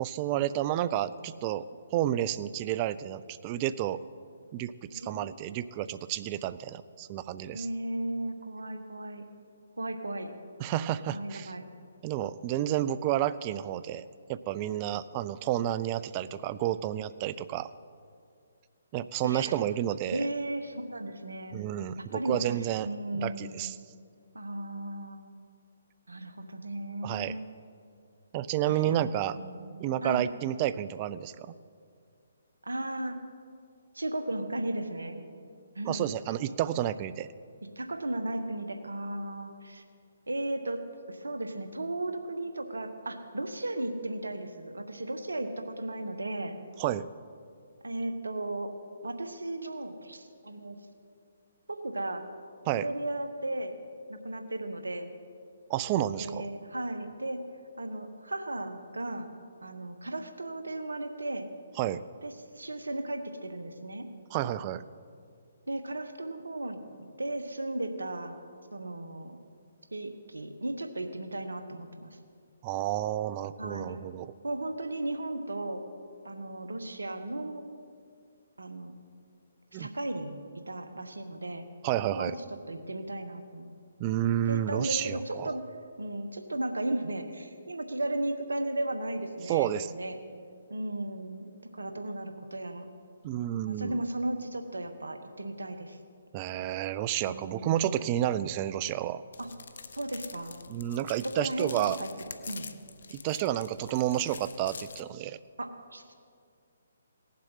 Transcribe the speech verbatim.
襲われた、ま、なんかちょっとホームレスにキレられて、なちょっと腕とリュック掴まれて、リュックがちょっとちぎれたみたいな、そんな感じです。ええ、怖い怖い。怖い怖い。はいはい。え、でも、全然僕はラッキーな方で、やっぱみんな、あの、盗難に遭ってたりとか、強盗に遭ったりとか、やっぱそんな人もいるので、ええ、そうなんですね。うん、僕は全然ラッキーです。ああ、なるほどはい。ね。あ、ちなみになんか、今から行ってみたい国とかあるんですか？ああ、中国の他にですね。うま、そうですね、あの、行ったことない国で。行ったことのない国でか。ええと、そうですね、東欧の国とか、あ、ロシアに行ってみたいです。私ロシア行ったことないので、はい。ええと、私の、あの、祖父がシはい。ベリアで亡くなってるので、あ、そうなんですか。ではい。で、あの、母が、あの、樺太で生まれて、はい。で、終戦で帰ってきてるんですね。はいはいはい。で、樺太の方で住んでた、その、地域にちょっと行ってみたいなと思ってます。ああ、なるほどなるはい。ほど。もうほんとに日本と、あの、ロシアの、あの、境にいたらしいので、はいはいはい。ちょっと行ってみたいなと思って。うーん、ロシアか。ちょっとうん、ちょっとなんか今ね、今気軽に行く感じではないですよね、そうです。多分ね。うーん、だからどうなることやら。うそれでもーん。そのうちちょっとやっぱ行ってみたいです。ええ、ロシアか。僕もちょっと気になるんですよね、ロシアは。あ、そうですか。うん、なんか行った人がどうはい。うん。行った人がなんかとても面白かったって言ってたので。あ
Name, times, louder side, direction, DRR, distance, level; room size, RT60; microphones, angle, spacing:
voice 1, 0.0-1.7 1.9-4.0 4.5-7.7 10.6-11.5 12.0-17.7 18.9-20.2 21.5-22.9 23.1-23.7 27.0-27.3 28.3-29.4 29.8-31.5 35.8-37.3 46.8-47.1 52.7-52.9 55.7-56.5 61.8-62.0 64.3-64.8 72.6-74.3 79.7-79.9 81.8-82.3 84.0-85.5 89.5-89.9 93.2-94.0 96.3-99.2 100.7-102.0 103.1-105.4, right 12 dB, 30° right, 16 dB, 0.4 m, -30 dB
voice 2, 4.9-5.4 7.5-9.2 9.8-10.3 11.1-11.6 19.2-19.5 20.1-21.6 22.0-22.4 22.8-23.6 24.3-25.2 26.1-27.4 28.6-29.0 29.3-29.6 30.0-30.3 32.6-33.2 33.9-35.2 35.7-36.1 37.8-39.8 40.3-40.8 41.1-46.6 47.8-48.7 49.0-50.8 51.7-52.3 52.7-53.8 54.1-55.1 56.2-57.4 57.8-59.3 59.6-61.5 62.2-64.1 65.7-68.4 68.7-69.3 69.9-72.2 73.6-74.0 74.4-75.8 76.2-77.7 78.6-78.9 79.7-80.3 80.7-81.6 82.2-82.3 82.7-83.7 84.5-85.6 86.0-90.2 90.7-91.5 91.7-92.9 93.6-96.0 97.2-97.8 99.4-99.5 99.9-100.6 101.2-102.1 102.5-102.7 105.6-106.0, right 1 dB, 85° right, 7 dB, 1.1 m, -35 dB
sound 1, 99.3-105.0, left 5 dB, 65° left, 0.7 m, -46 dB
18.0 x 7.5 x 5.6 m, 2.3 s
figure-of-eight pair, 140°, 0 cm